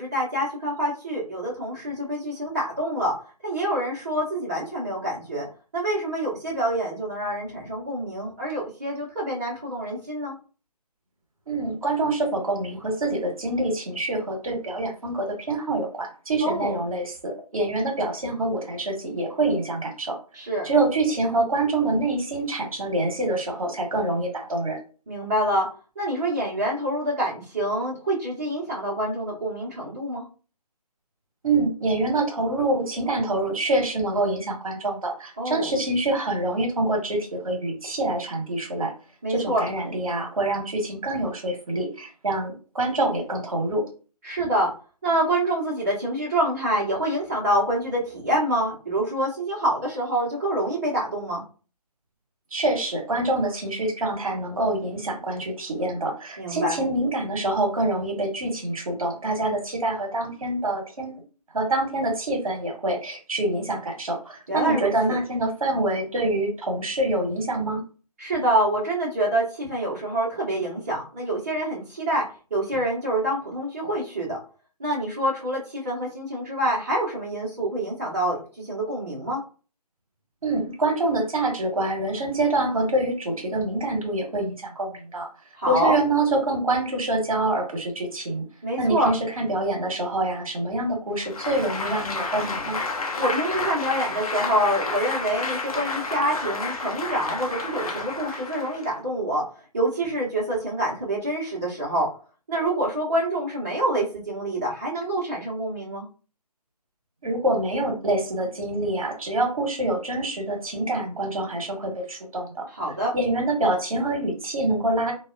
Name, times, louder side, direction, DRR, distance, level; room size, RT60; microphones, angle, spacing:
voice 1, 0.0-3.1 3.4-5.5 5.7-10.3 16.4-16.8 20.3-20.7 25.1-25.7 26.0-30.2 35.4-35.7 39.2-39.6 44.2-44.7 45.0-51.4 56.4-56.9 64.5-65.2 68.2-72.2 72.5-74.4 74.8-79.4 85.6-85.9 88.6-89.1 93.2-99.4 99.7-102.1 102.5-106.1 112.7-113.1, right 1 dB, 25° right, -5 dB, 0.5 m, -26 dB
voice 2, 11.5-20.2 20.6-24.8 31.4-38.9 39.3-43.8 52.5-61.2 61.5-67.8 80.4-85.3 85.7-88.4 88.8-92.8 107.2-112.7 113.1-115.1, right 2 dB, 60° right, 3 dB, 0.8 m, -26 dB
Applause, 91.2-99.0, left 3 dB, 60° left, 0.7 m, -30 dB
3.3 x 2.1 x 2.4 m, 0.37 s
figure-of-eight pair, 145°, 21 cm